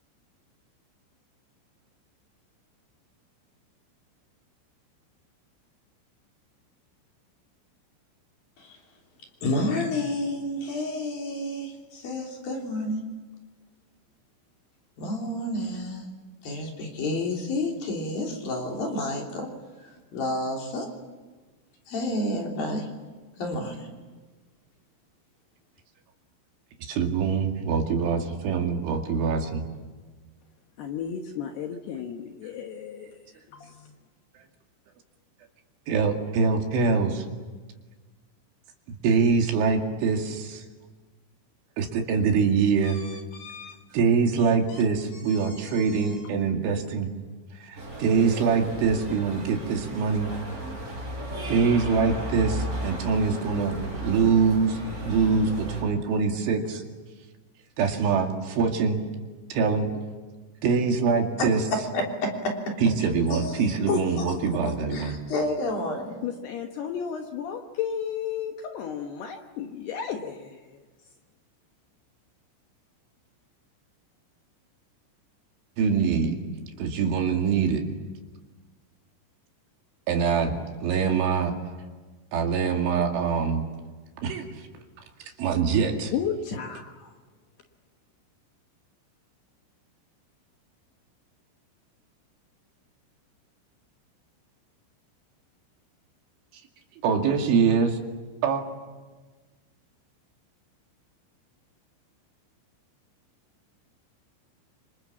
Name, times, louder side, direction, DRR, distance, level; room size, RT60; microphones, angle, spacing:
voice 1, 9.4-11.7 12.0-13.0 15.0-16.1 16.4-19.5 19.8-20.9 21.9-22.9 23.4-23.9 61.4-62.7 63.0-66.2, left 1 dB, 50° left, 1 dB, 4.8 m, -30 dB
voice 2, 26.8-29.6 35.9-37.2 39.0-40.6 41.8-43.0 43.9-47.1 47.6-50.3 51.5-53.8 54.0-54.8 55.1-56.8 57.8-59.0 59.5-59.9 60.6-61.6 62.8-65.2 75.8-76.4 76.8-77.8 80.1-81.5 82.3-83.7 84.2-84.5 85.4-86.1 97.0-98.0 98.4-98.6, right 5 dB, 70° right, 2 dB, 4.6 m, -24 dB
voice 3, 30.8-33.2 33.5-33.9 42.8-43.8 44.4-44.8 45.1-46.4 66.2-70.8 85.9-87.1, left 8 dB, 65° left, 4 dB, 2.9 m, -34 dB
sound 1, 47.8-55.8, right 1 dB, 15° right, 5.3 m, -34 dB
27.0 x 26.5 x 7.3 m, 1.3 s
omnidirectional pair, 5.8 m